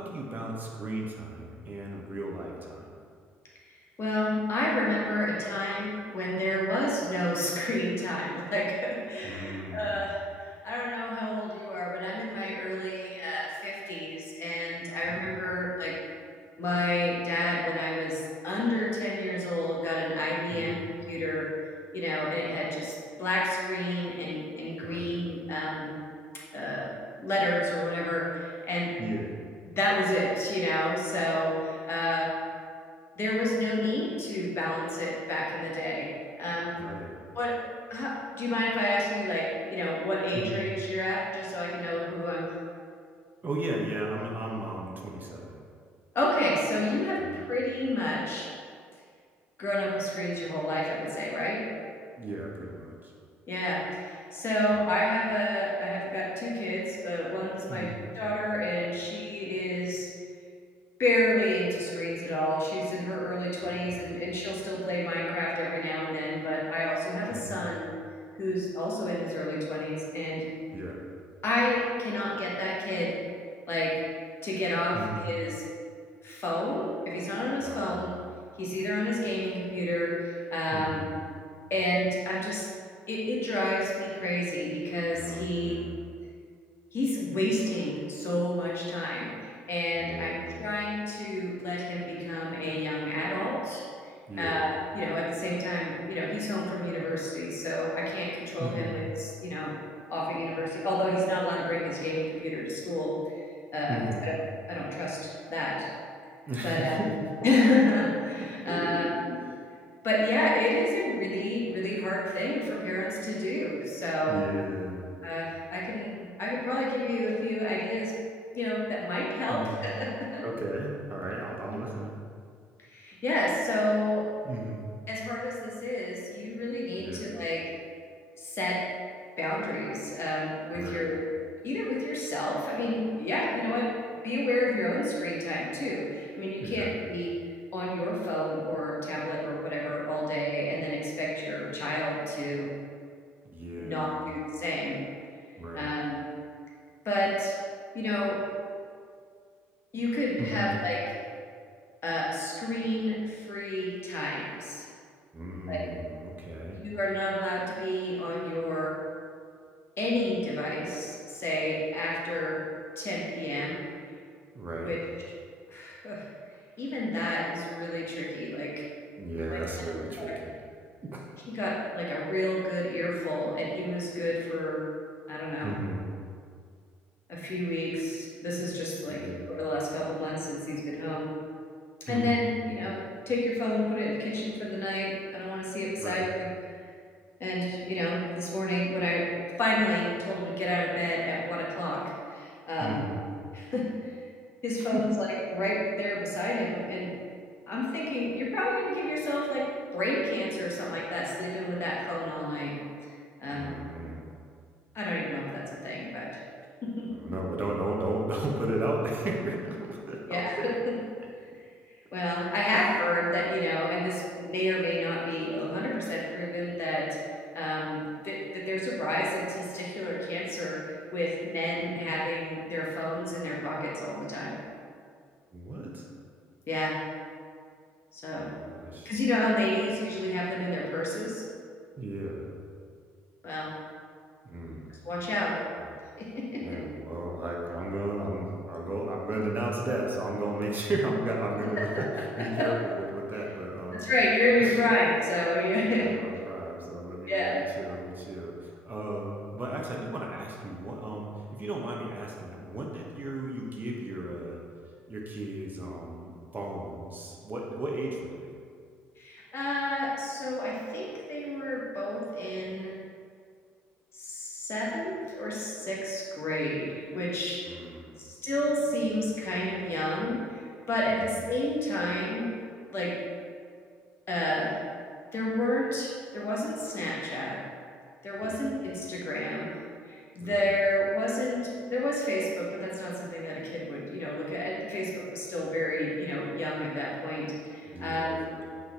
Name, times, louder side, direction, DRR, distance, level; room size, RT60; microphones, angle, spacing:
voice 1, 0.0-3.0 9.2-10.1 15.0-15.7 20.5-20.9 24.8-25.2 29.0-29.4 36.8-37.2 40.3-40.6 43.4-45.6 47.2-47.4 52.2-53.1 54.7-54.9 57.7-58.1 63.6-64.3 67.3-67.6 70.7-71.0 74.9-75.2 77.6-78.2 80.7-81.1 85.2-86.0 90.0-90.6 94.3-94.6 98.6-99.0 103.9-104.3 106.5-107.3 108.4-109.7 114.3-115.1 119.5-119.8 120.4-122.2 124.4-124.9 127.0-127.4 130.7-131.1 136.6-137.2 143.4-144.2 145.6-146.0 150.4-150.7 155.3-156.8 163.3-163.4 164.5-165.0 167.9-168.1 169.2-170.5 171.0-171.3 175.6-176.0 179.1-179.5 182.1-182.4 186.0-186.3 192.8-193.2 194.8-195.1 203.5-204.3 207.1-210.8 225.5-226.1 228.3-229.1 232.0-232.5 234.4-234.9 235.8-236.0 236.6-242.1 242.4-244.1 244.6-245.0 245.9-254.6 255.1-258.5 267.7-268.3 271.1-271.2 278.4-278.7 280.4-280.7 287.9-288.7, right 1 dB, 30° right, -2 dB, 1.1 m, -35 dB
voice 2, 3.7-15.9 16.6-20.8 21.1-21.5 21.9-25.9 26.5-26.9 27.2-28.9 29.6-32.3 33.2-36.1 36.4-36.8 37.3-37.6 37.9-42.6 46.1-48.5 49.6-51.6 53.5-57.9 58.1-60.1 61.0-67.9 68.4-70.4 71.4-73.1 73.7-74.0 74.4-75.6 76.2-78.1 78.6-81.0 81.7-82.7 83.1-85.8 86.9-99.7 100.1-104.4 104.7-105.9 106.6-107.1 107.4-109.1 110.0-114.4 115.2-118.1 118.5-120.4 122.9-124.3 125.1-127.6 128.4-128.8 129.4-131.2 131.6-133.9 134.2-137.3 137.7-142.7 143.8-145.0 145.7-146.2 147.0-147.6 147.9-148.4 149.9-151.2 152.0-154.9 155.7-155.8 156.8-159.0 160.0-162.6 163.0-163.8 164.8-165.0 165.7-166.3 166.8-168.9 169.5-169.6 170.0-170.4 171.5-174.8 175.3-175.7 177.3-179.2 179.5-181.3 182.1-183.0 183.3-186.8 187.4-189.3 189.6-193.0 193.5-194.2 194.6-197.1 197.7-199.7 199.9-202.8 203.0-203.7 204.9-206.4 206.8-207.1 210.3-210.9 212.1-224.5 226.7-227.0 228.1-228.5 229.0-231.4 233.4-233.7 235.0-235.6 236.2-236.8 242.4-242.7 243.9-246.1 247.3-247.6 259.2-263.0 264.1-267.6 268.2-272.5 272.9-273.1 274.3-274.8 275.3-277.6 278.2-288.4, left 1 dB, 40° left, -3 dB, 1.4 m, -30 dB
7.8 x 3.9 x 3.5 m, 2.1 s
figure-of-eight pair, 50°, 6 cm